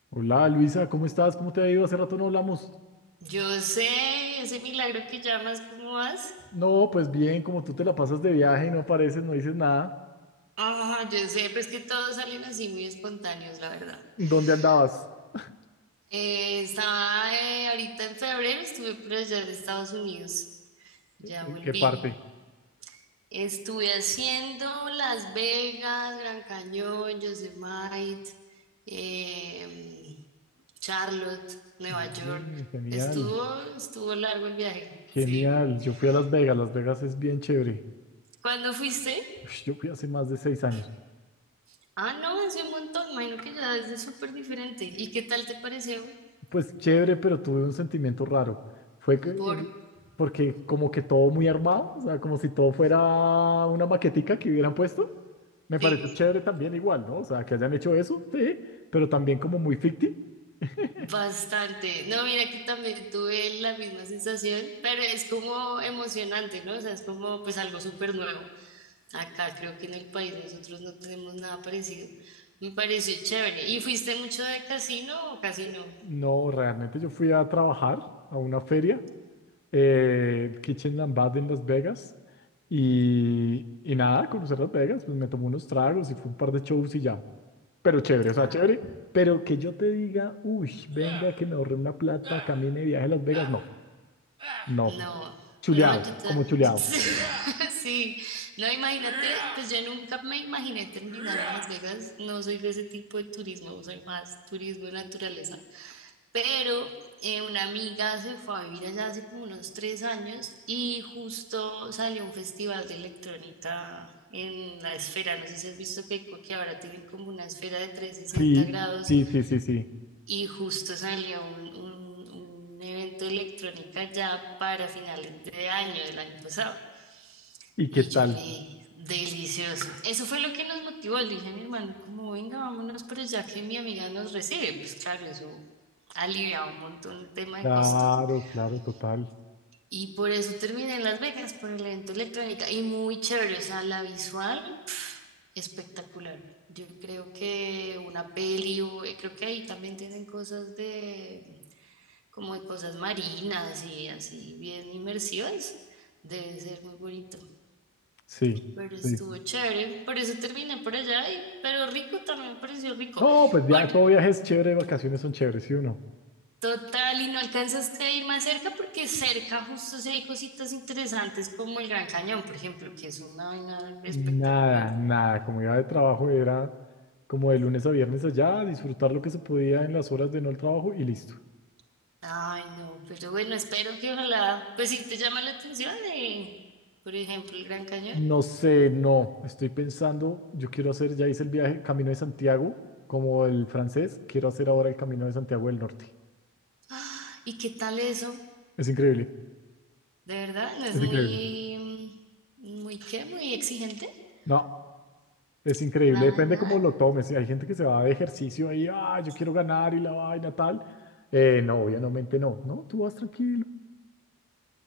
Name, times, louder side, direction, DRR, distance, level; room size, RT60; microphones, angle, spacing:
voice 1, 0.1-2.6 6.5-9.9 14.2-15.0 15.3-15.5 21.2-22.1 32.2-33.3 35.2-37.8 39.7-40.8 46.5-48.6 49.0-49.7 50.2-55.1 55.7-58.6 58.9-60.1 60.6-61.1 76.0-78.0 78.3-79.0 79.7-82.0 82.7-87.2 87.8-88.8 89.1-93.6 94.7-94.9 95.6-96.0 96.3-96.8 118.3-118.7 119.1-119.9 127.8-128.4 137.6-139.3 158.3-158.6 159.0-159.2 163.2-166.0 174.1-176.7 177.3-181.2 188.1-192.7 193.1-195.9 198.8-199.3 200.9-201.4 204.5-204.7 205.7-210.8 211.3-213.6, left 3 dB, 45° left, 12 dB, 0.7 m, -25 dB
voice 2, 3.2-6.3 10.6-14.8 16.1-20.4 20.8-22.0 22.8-23.0 23.3-28.2 28.9-30.2 30.8-32.4 32.9-34.9 35.3-35.5 36.0-36.2 38.4-39.3 40.7-40.8 42.0-46.1 49.4-49.6 55.8-56.0 61.0-76.0 88.4-88.6 94.9-95.3 95.7-106.9 107.2-119.1 120.3-127.6 127.9-128.7 129.0-135.6 136.1-138.6 139.9-145.2 145.6-146.4 146.7-151.6 152.4-157.4 158.8-163.4 163.7-163.9 166.6-174.2 174.6-174.9 182.2-186.5 187.1-188.2 196.9-198.4 200.3-202.1 202.6-204.2 206.1-206.8, right 4 dB, 65° right, 4 dB, 1.9 m, -32 dB
sound 1, 91.0-91.3 92.2-92.5 93.3-93.6 94.4-94.7 95.7-96.0 96.8-97.6 98.9-99.7 101.1-101.7, right 4 dB, 20° right, 1.1 m, -34 dB
28.0 x 9.9 x 9.9 m, 1.3 s
head